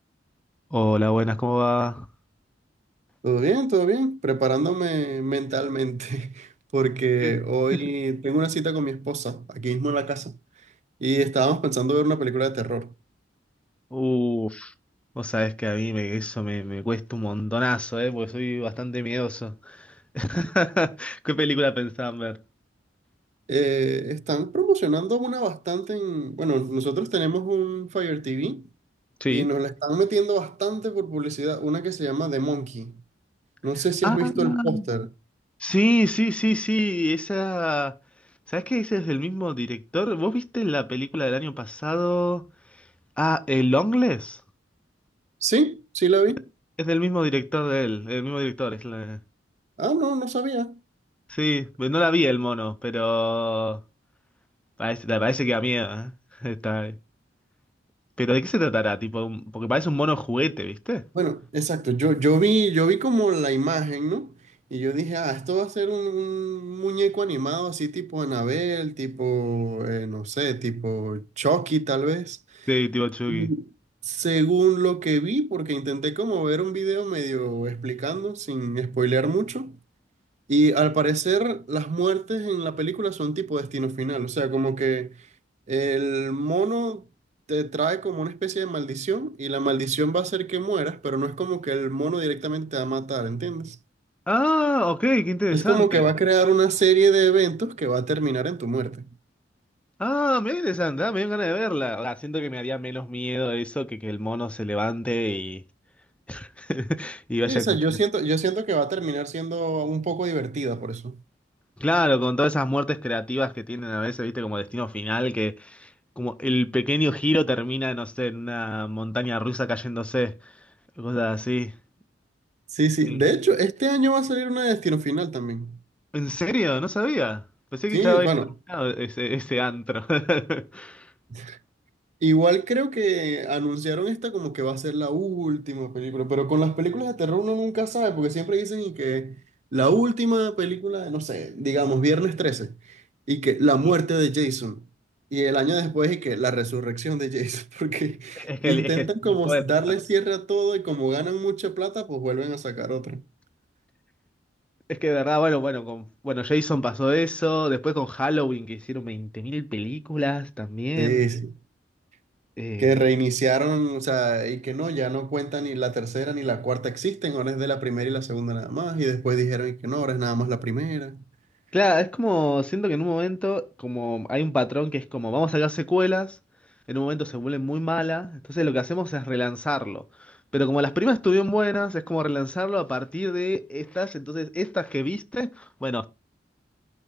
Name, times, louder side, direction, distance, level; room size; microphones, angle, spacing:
voice 1, 0.7-2.1 7.2-7.3 7.7-7.8 13.9-14.7 15.2-19.9 20.1-22.4 29.2-29.5 34.0-34.8 35.6-37.9 38.5-42.4 43.2-44.4 46.8-49.2 51.3-53.8 54.8-56.1 56.4-56.9 58.2-61.0 72.7-73.5 94.3-96.0 100.0-105.6 106.3-107.8 111.8-115.9 116.2-120.3 121.0-121.7 123.0-123.2 126.1-127.4 127.7-128.3 128.7-131.1 148.4-149.6 154.9-161.2 162.6-162.9 171.7-176.4 176.9-180.0 180.5-186.1, left 1 dB, 5° left, 0.6 m, -25 dB
voice 2, 3.2-10.3 11.0-12.9 23.5-28.7 29.3-32.9 33.6-35.1 45.4-46.4 49.8-50.8 61.2-64.3 64.7-72.7 73.3-73.7 74.1-79.8 80.5-85.1 85.7-87.0 87.5-93.8 95.5-99.1 107.5-111.2 122.7-125.8 127.9-128.5 131.3-131.6 132.2-139.4 139.7-143.0 143.3-144.8 145.3-153.2 161.0-161.5 162.8-171.2, right 4 dB, 40° right, 0.5 m, -24 dB
11.5 x 5.7 x 5.5 m
head